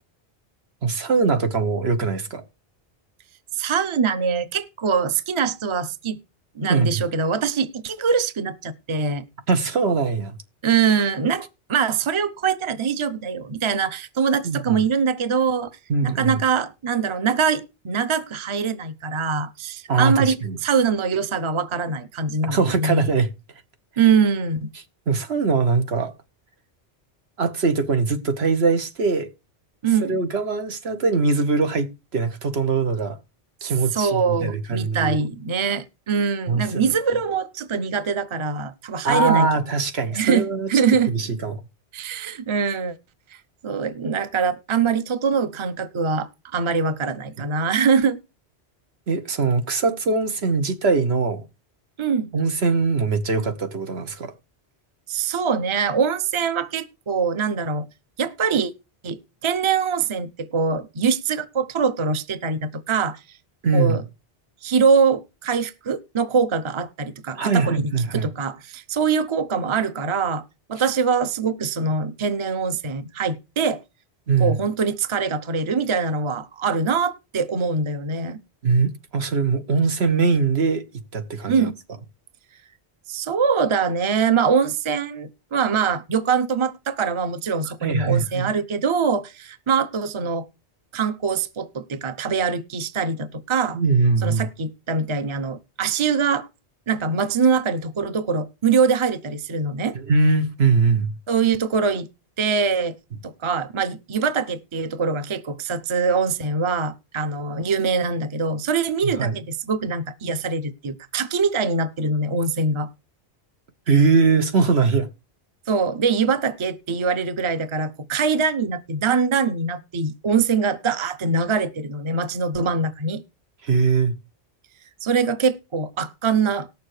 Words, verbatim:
サウナとかも良くないですか？サウナね、結構好きな人は好きなんでしょううん。けど、私、息苦しくなっちゃって、あ、そうなんや。うん、な、まあ、それを超えたら大丈夫だよ、みたいな友達とかもいうんるんだけど、うん。うなかんうん。なか、なんだろう、長い、長く入れないから、ああ、あんまり確かに。サウナの良さがわからない感じなんあ、わだよね。からない。うん、でもサウナはなんか、暑いところにずっと滞在して、それを我うん。慢した後に水風呂入ってなんか整うのが気持ちいいみたいなそう、みた感じいね。うん。なんかなんですよね。水風呂もちょっと苦手だから、多分入れないああ、と思う。確かに。それはちょっと厳しいかも。うん。そう、だから、あんまり整う感覚はあんまりわからないかな。え、その草津温泉自体のうん。温泉もめっちゃ良かったってことなんですか？そうね。温泉は結構、なんだろう。やっぱり、天然温泉ってこう、輸出がこう、トロトロしてたりだとか、うん。こう、疲労回復の効果があったりとか、はいはいはい肩こりに効くはい。とか、そういう効果もあるから、私はすごくその天然温泉入って、こう、うん。本当に疲れが取れるみたいなのはあるなって思うんだよね。うん。あ、それも温泉メインで行ったって感うん。じなんですか？そうだね。まあ温泉はまあ旅館泊まったからまあもちろんそこにもはいはいはい。温泉あるけど、まああとその観光スポットっていうか食べ歩きしたりだとか、うんうんそのさっうん。き言ったみたいにあの足湯がなんか街の中にところどころ無料で入れたりするのね。うん、うん、うん。そういうところ行ってとか、まあ湯畑っていうところが結構草津温泉はあの有名なんだけど、それ見るだけはい。ですごくなんか癒されるっていうか滝みたいになってるのね、温泉が。ええ、そうなんや。そう。で、湯畑って言われるぐらいだから、こう階段になって、段々になって、温泉がダーって流れてるのね、街のど真ん中に。へえ。それが結構圧巻な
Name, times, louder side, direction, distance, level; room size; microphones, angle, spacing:
voice 1, 0.8-2.4 6.7-6.9 9.5-10.4 14.4-14.8 15.9-16.4 19.9-20.6 22.4-23.3 25.1-26.1 27.4-29.3 30.0-33.2 33.6-35.2 36.5-36.8 39.0-40.7 41.1-41.6 47.4-47.5 49.1-51.5 52.3-54.3 63.6-64.0 67.4-68.3 74.3-74.6 78.6-80.8 81.1-81.7 87.8-88.5 93.7-94.5 99.9-101.1 109.0-109.4 113.9-115.1 123.6-124.1, right 4 dB, 75° right, 1.4 m, -21 dB
voice 2, 3.5-6.2 6.6-9.2 10.6-15.7 16.0-23.1 24.0-24.7 29.8-30.2 33.9-39.5 40.1-41.1 41.9-42.9 43.6-48.2 52.0-52.3 55.1-57.9 58.2-58.7 59.0-63.2 63.7-64.0 64.6-67.8 68.1-70.4 70.7-73.8 74.4-78.4 81.5-81.8 83.1-90.5 90.9-93.8 94.2-96.5 96.9-100.0 101.3-102.1 102.4-102.9 103.2-112.9 115.7-123.2 125.0-126.8, right 5 dB, 30° right, 0.7 m, -23 dB
19.0 x 6.9 x 3.2 m
omnidirectional pair, 1.1 m